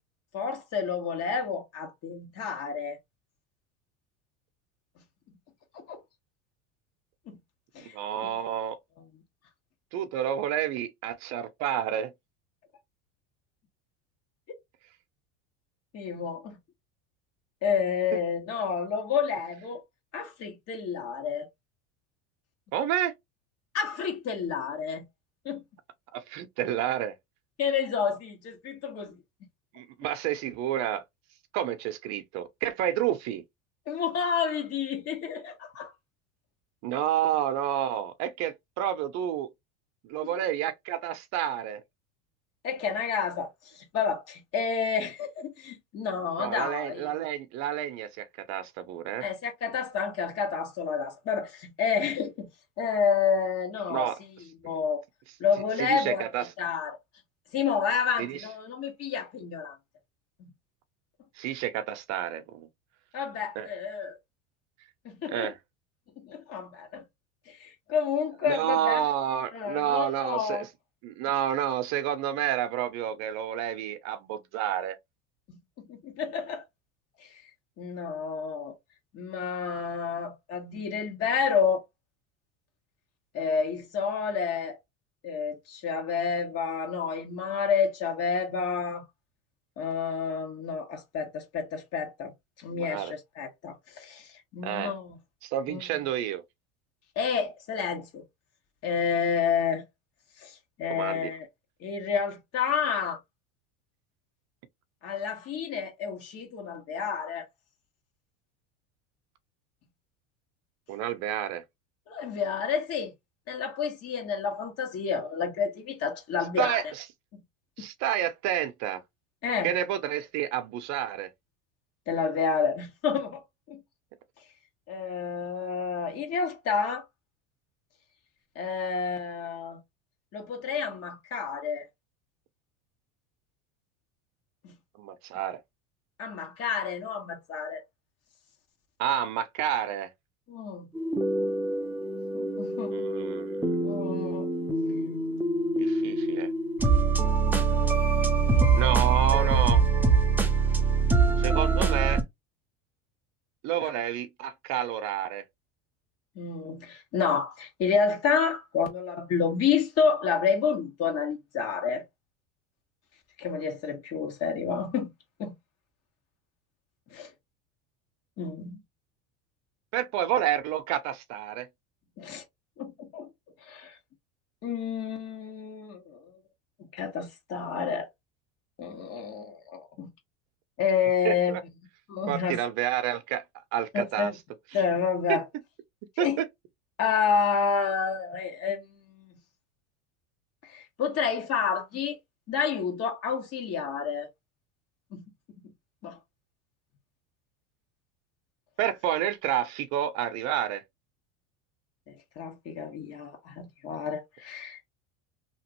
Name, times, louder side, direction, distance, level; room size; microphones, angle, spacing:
voice 1, 0.3-3.0 5.3-5.4 5.7-6.0 7.3-7.4 7.7-7.9 8.2-8.4 15.9-16.6 17.6-19.8 20.1-21.5 23.7-25.1 25.4-25.6 27.6-29.2 33.9-35.9 42.6-47.2 49.2-52.5 52.8-54.1 54.6-55.0 55.4-56.2 56.6-57.0 57.5-59.8 60.4-60.5 63.1-64.1 65.0-65.5 66.2-67.0 67.5-69.0 69.5-70.7 75.5-76.6 77.2-77.4 77.8-78.7 79.1-81.8 83.3-84.8 85.2-89.1 89.8-92.3 92.6-95.2 95.7-96.1 97.1-98.2 98.8-99.8 100.4-101.5 101.8-103.2 105.0-107.4 112.1-113.1 113.5-116.8 119.4-119.7 122.1-123.4 123.7-123.8 124.9-127.0 128.5-129.8 130.3-131.9 134.6-134.8 136.2-137.8 140.5-141.0 142.3-143.1 143.8-144.5 156.3-162.0 163.4-165.1 165.4-165.5 167.1-167.3 168.4-168.8 172.2-172.4 172.8-173.3 173.6-174.0 174.6-176.3 176.8-178.1 178.8-180.1 180.8-181.6 182.1-182.6 183.9-184.3 184.7-185.4 186.2-186.4 187.0-189.4 190.6-192.2 192.5-194.3 195.1-195.7 196.0-196.2 202.1-204.8, left 6 dB, 50° left, 1.6 m, -29 dB
voice 2, 7.9-8.8 9.9-12.1 22.7-23.1 26.1-27.1 29.7-31.0 31.5-33.4 36.8-39.5 40.0-41.8 46.4-49.2 53.9-54.2 55.8-56.5 58.2-58.4 61.4-62.7 63.6-63.7 65.2-65.6 68.4-70.6 71.0-75.0 92.7-93.1 94.6-94.9 95.4-96.4 100.9-101.3 110.9-111.6 116.6-117.0 117.8-119.0 119.6-121.3 135.0-135.6 139.0-140.1 142.9-144.3 145.8-146.5 148.7-149.8 151.4-152.2 153.6-155.4 169.9-171.7 181.2-181.6 182.3-183.4 183.7-184.3 185.3-185.4 186.2-186.5 198.8-200.8, right 11 dB, 55° right, 0.7 m, -29 dB
sound 1, 141.0-152.2, right 4 dB, 5° right, 0.7 m, -24 dB
2.9 x 2.5 x 2.9 m
supercardioid pair, 100°, 32 cm